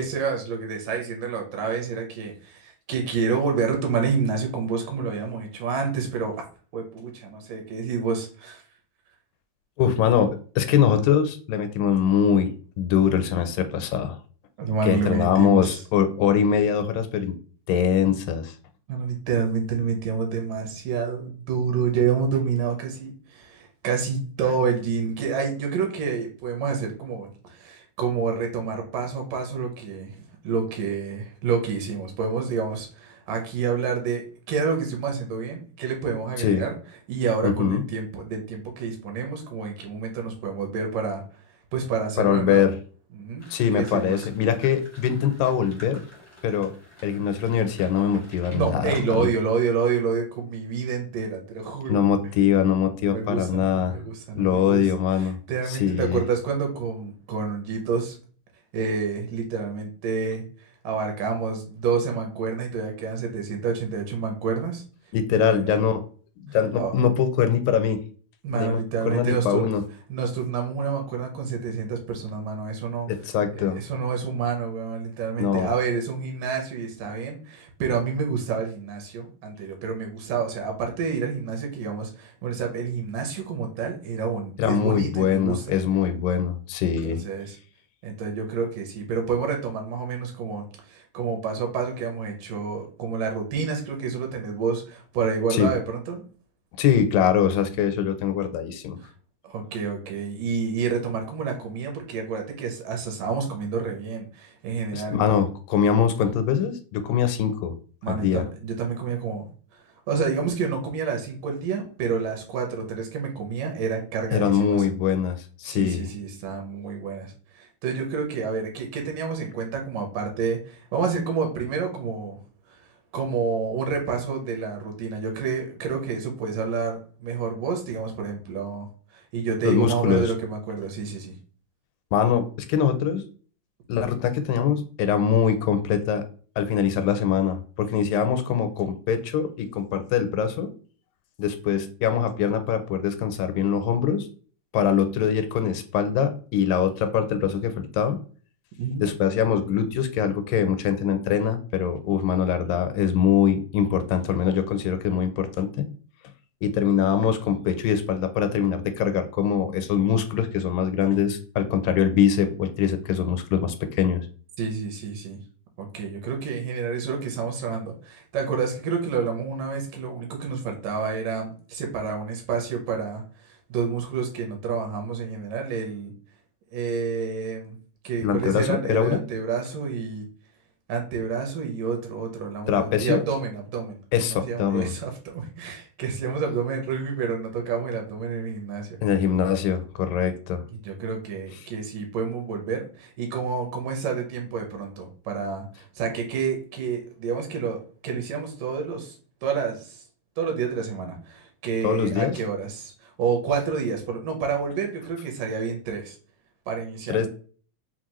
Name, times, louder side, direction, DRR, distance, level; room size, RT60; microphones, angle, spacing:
voice 1, 0.0-6.4 6.7-8.6 14.6-15.8 18.9-36.7 37.1-41.2 41.7-42.7 43.1-44.3 48.5-52.0 53.0-54.9 55.2-58.2 58.7-64.8 65.3-65.8 66.8-66.9 68.4-69.7 70.1-73.1 73.5-85.8 86.8-87.6 88.0-96.2 99.4-105.4 108.0-114.9 115.6-122.4 122.7-122.8 123.1-131.3 148.8-149.0 164.6-165.4 165.8-176.1 176.7-177.8 178.0-180.3 180.9-189.0 190.7-199.2 199.4-200.0 200.4-206.2 206.7-207.2, right 6 dB, 75° right, 3 dB, 2.5 m, -28 dB
voice 2, 9.8-14.2 14.9-17.3 17.7-18.5 36.4-36.6 37.4-37.8 42.2-42.7 43.5-46.0 46.4-46.7 47.0-49.3 51.9-54.0 54.4-55.4 55.7-56.2 65.1-66.0 66.4-68.0 68.5-69.8 73.1-73.8 75.4-75.7 84.6-87.2 95.5-95.7 96.8-99.0 104.9-107.7 108.1-108.4 114.3-116.0 129.6-130.3 132.1-133.3 133.9-136.3 136.6-140.7 141.4-144.3 144.7-148.2 149.0-155.9 156.6-164.3 178.2-179.2 182.7-183.2 184.1-184.9 189.0-190.6 201.8-202.4 207.1-207.3, left 8 dB, 85° left, 9 dB, 2.2 m, -23 dB
sound 1, 43.4-49.2, left 1 dB, 65° left, 0.4 m, -49 dB
5.9 x 2.4 x 2.9 m, 0.41 s
omnidirectional pair, 3.9 m